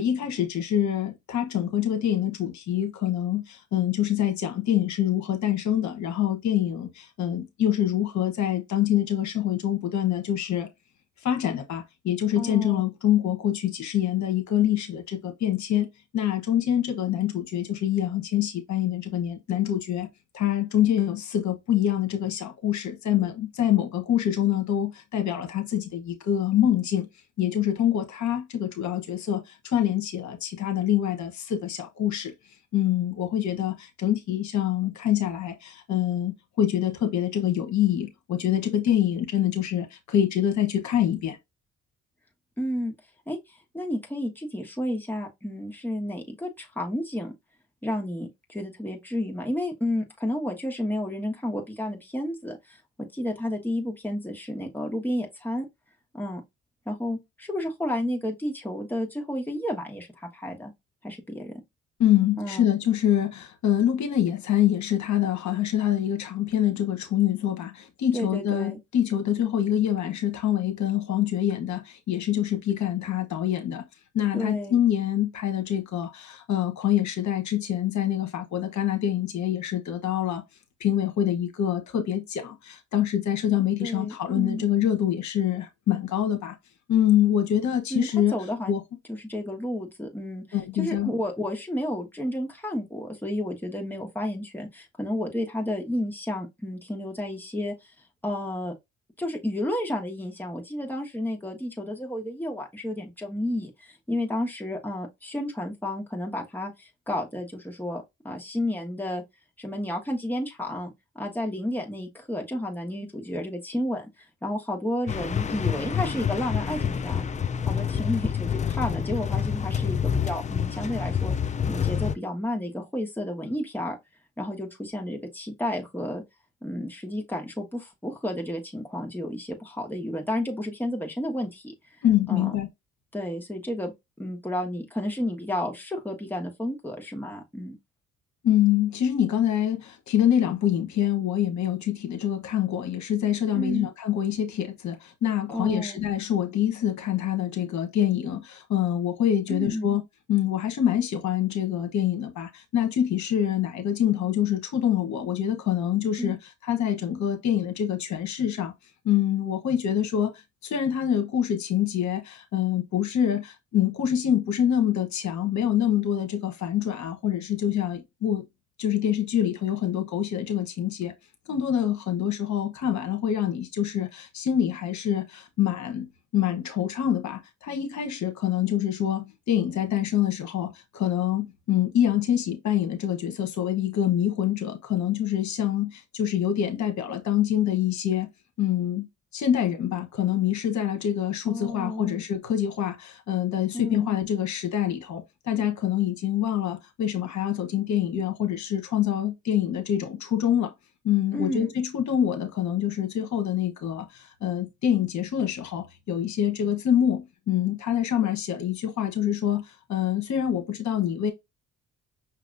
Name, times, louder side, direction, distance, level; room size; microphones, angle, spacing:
voice 1, 0.0-10.7 11.2-15.9 16.1-20.1 20.3-27.1 27.4-32.3 32.7-41.4 62.0-73.8 74.1-80.4 80.8-86.5 86.9-88.3 88.7-88.8 90.5-91.1 132.0-132.7 138.4-150.0 150.3-158.7 159.0-168.4 168.8-171.1 171.5-188.3 188.6-189.1 189.3-200.7 201.0-211.3, left 10 dB, 70° left, 1.1 m, -25 dB
voice 2, 12.4-12.8 42.6-42.9 43.3-47.3 47.8-55.6 56.1-56.4 56.8-60.7 61.0-61.6 62.4-62.7 68.1-68.8 74.3-74.8 83.8-84.7 87.9-88.7 89.1-90.5 90.8-97.9 98.2-98.7 99.2-109.2 109.6-117.2 117.7-124.0 124.4-126.2 126.6-131.7 132.3-132.5 133.1-133.9 134.2-137.8 143.5-143.9 145.5-146.0 149.5-149.9 156.2-156.4 191.5-192.2 193.7-194.1 201.3-201.7, left 1 dB, 5° left, 1.5 m, -31 dB
sound 1, 115.1-122.2, left 7 dB, 25° left, 0.4 m, -27 dB
5.9 x 2.9 x 2.6 m
cardioid pair, 90°, 30 cm